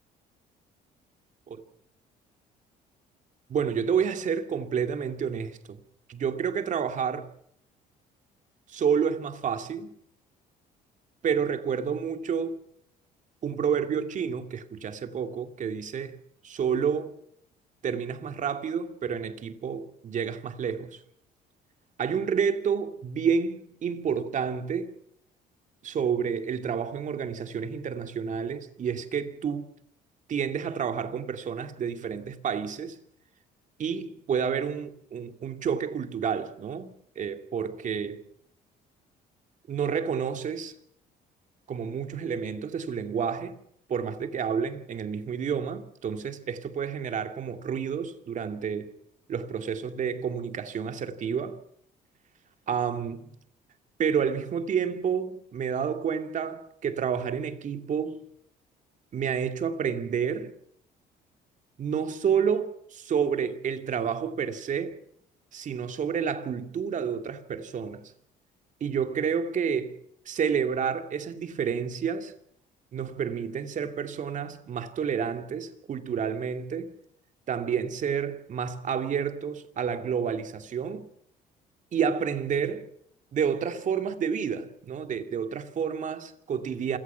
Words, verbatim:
O- Bueno, yo te voy a ser completamente honesto. Yo creo que trabajar solo es más fácil, pero recuerdo mucho un proverbio chino que escuché hace poco que dice, solo terminas más rápido, pero en equipo llegas más lejos. Hay un reto bien importante sobre el trabajo en organizaciones internacionales y es que tú tiendes a trabajar con personas de diferentes países y puede haber un, un- un choque cultural, ¿no? Eh, porque no reconoces como muchos elementos de su lenguaje, por más de que hablen en el mismo idioma. Entonces, esto puede generar como ruidos durante los procesos de comunicación asertiva. Am, pero al mismo tiempo me he dado cuenta que trabajar en equipo me ha hecho aprender no solo sobre el trabajo per se, sino sobre la cultura de otras personas. Y yo creo que celebrar esas diferencias nos permiten ser personas más tolerantes culturalmente, también ser más abiertos a la globalización y aprender de otras formas de vida, ¿no? De, de otras formas cotidianas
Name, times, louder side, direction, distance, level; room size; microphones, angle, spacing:
voice 1, 3.5-5.8 6.1-7.3 8.7-9.9 11.2-12.6 13.4-16.2 16.4-17.1 17.8-21.0 22.0-24.9 25.8-29.7 30.3-33.0 33.8-38.2 39.7-40.7 41.7-43.6 43.9-48.9 49.3-51.6 52.7-53.3 54.0-58.3 59.1-60.5 61.8-65.0 65.5-68.1 68.8-70.0 70.3-72.3 72.9-76.9 77.5-81.1 81.9-82.9 83.3-87.0, right 7 dB, 50° right, 2.5 m, -29 dB
27.5 x 16.5 x 5.7 m
cardioid pair, 110°, 17 cm